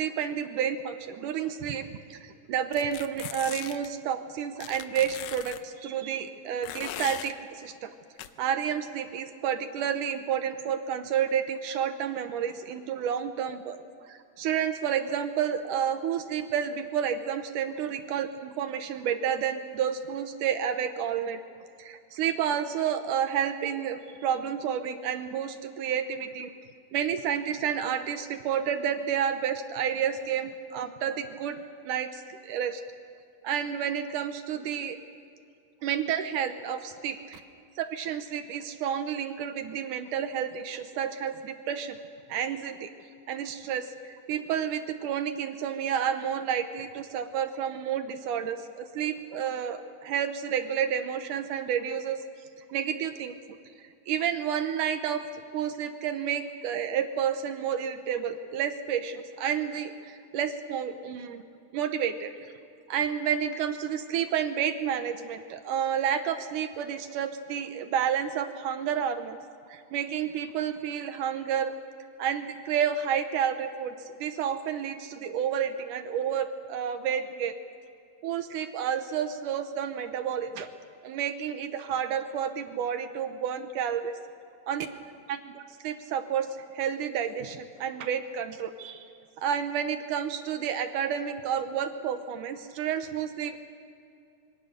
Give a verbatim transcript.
sleep and the brain function. During sleep, the brain rem- uh, removes toxins and waste products through the uh, glymphatic system. R E M sleep is particularly important for consolidating short-term memories into long-term ones. Students, for example, uh, who sleep well before exams tend to recall information better than those who stay awake all night. Sleep also uh, help in problem solving and boost creativity. Many scientists and artists reported that their best ideas came after the good night's rest. And when it comes to the mental health of sleep, sufficient sleep is strongly linked with the mental health issues such as depression, anxiety, and stress. People with chronic insomnia are more likely to suffer from mood disorders. Sleep uh, helps regulate emotions and reduces negative thinking. Even one night of poor sleep can make uh, a person more irritable, less patient, and the less mo- um, motivated. And when it comes to the sleep and weight management, uh, lack of sleep disturbs the balance of hunger hormones, making people feel hunger and they crave high calorie foods. This often leads to the overeating and over uh, weight gain. Poor sleep also slows down metabolism, making it harder for the body to burn calories. On the other hand, good sleep supports healthy digestion and weight control. And when it comes to the academic or work performance, students who sleep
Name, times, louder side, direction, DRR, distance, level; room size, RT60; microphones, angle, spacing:
voice 1, 0.0-7.9 8.4-13.8 14.1-21.4 21.8-26.5 26.9-31.6 31.8-32.8 33.4-35.0 35.8-37.4 37.8-42.0 42.3-42.9 43.3-52.2 52.7-53.4 53.8-55.3 55.5-61.4 61.7-62.5 62.9-69.4 69.7-71.7 72.2-77.5 78.2-80.7 81.0-84.1 84.7-85.0 85.3-89.1 89.4-93.6, right 8 dB, 70° right, 8 dB, 2.3 m, -30 dB
sound 1, 2.7-3.9 4.6-5.6 6.6-7.3 8.2-8.3, left 12 dB, 80° left, 1.7 m, -39 dB
26.0 x 23.0 x 6.7 m, 2.5 s
omnidirectional pair, 4.0 m